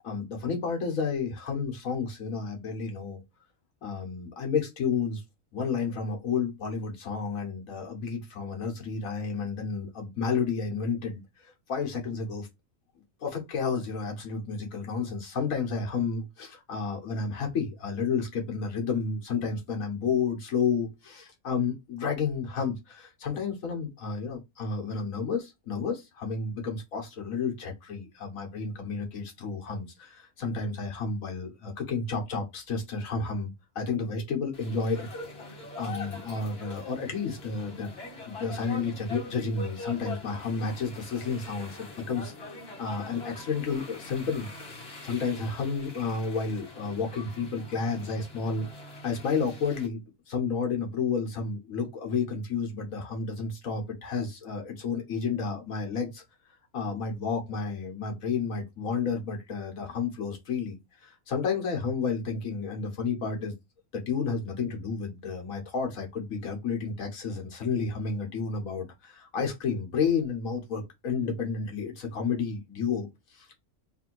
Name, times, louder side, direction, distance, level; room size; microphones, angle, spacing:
voice 1, 0.0-3.2 3.8-5.2 5.5-12.5 13.2-35.1 35.5-37.9 38.3-56.2 56.7-63.5 63.9-73.5, left 5 dB, 80° left, 1.5 m, -31 dB
sound 1, 34.5-49.9, left 2 dB, 50° left, 1.4 m, -43 dB
3.3 x 2.6 x 4.4 m
omnidirectional pair, 1.4 m